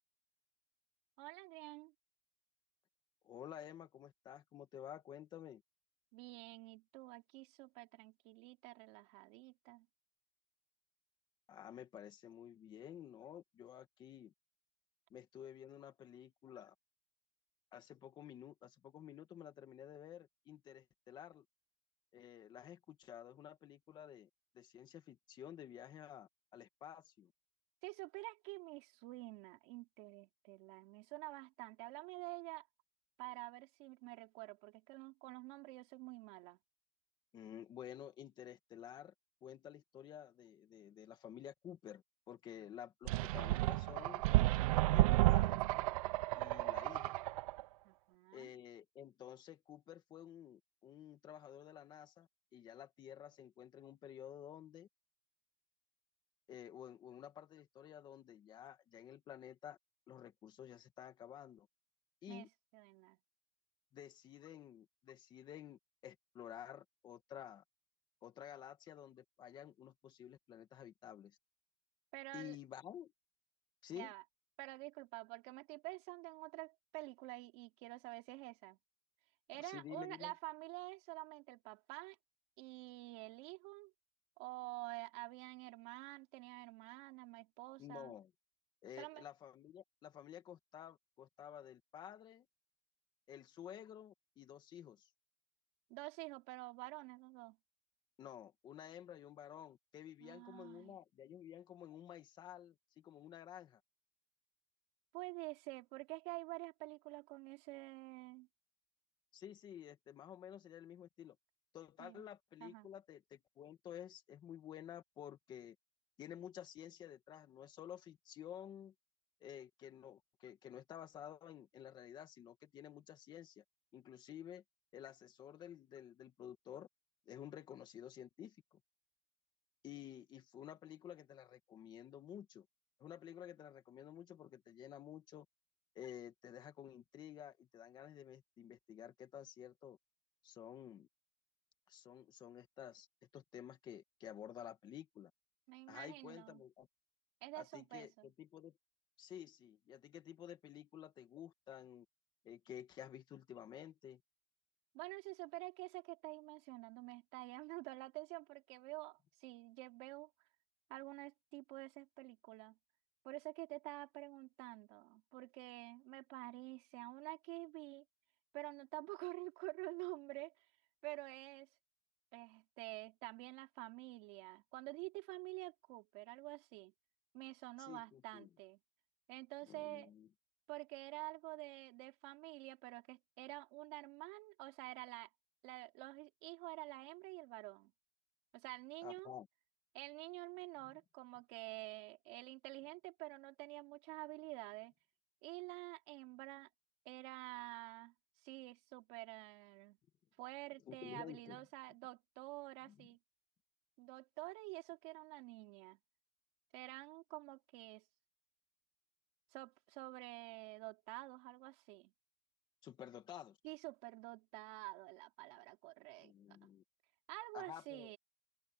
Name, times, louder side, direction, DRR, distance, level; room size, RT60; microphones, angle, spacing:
voice 1, 1.2-1.9 6.1-9.9 27.8-32.7 33.2-36.6 47.8-48.5 62.3-62.5 62.7-63.2 72.1-72.6 73.9-74.2 74.6-78.8 79.5-82.2 82.6-83.9 84.4-88.1 89.0-89.2 95.9-97.6 100.2-101.0 105.1-108.5 112.0-112.2 112.6-112.9 145.7-146.6 147.4-148.3 154.9-160.3 160.9-162.8 163.2-168.0 168.5-170.6 171.0-171.7 172.3-176.9 177.3-178.8 179.3-180.1 180.7-185.3 185.6-187.9 188.5-189.3 189.9-194.9 195.4-196.7 197.0-198.1 198.4-200.0 200.4-203.2 204.0-206.0 206.7-208.0 209.5-212.1 213.6-216.3 217.3-218.2, right 24 dB, 50° right, 3.2 m, -49 dB
voice 2, 3.2-5.6 11.5-14.3 15.1-16.7 17.7-21.4 22.1-24.3 24.5-27.3 37.3-39.1 39.4-44.2 44.9-45.6 46.3-47.2 48.3-54.9 56.5-59.8 60.1-61.7 62.2-62.5 63.9-67.6 68.2-71.4 72.3-73.1 73.8-74.1 79.5-80.3 87.8-88.3 88.8-92.5 93.3-95.1 98.2-103.8 109.3-111.4 111.7-115.8 116.2-118.9 119.4-123.6 123.9-124.6 124.9-126.9 127.3-128.8 129.8-132.7 133.0-135.5 136.0-140.0 140.4-141.1 141.9-143.1 143.3-145.3 145.9-146.9 147.5-148.7 149.2-152.1 152.4-154.2 177.8-178.5 179.7-180.3 189.0-189.5 200.9-201.6 202.9-203.0 212.8-213.6 216.2-216.8 217.5-218.1, left 10 dB, 25° left, 2.0 m, -52 dB
sound 1, 43.1-47.6, right 19 dB, 75° right, 0.4 m, -32 dB
open air
supercardioid pair, 175°, 18 cm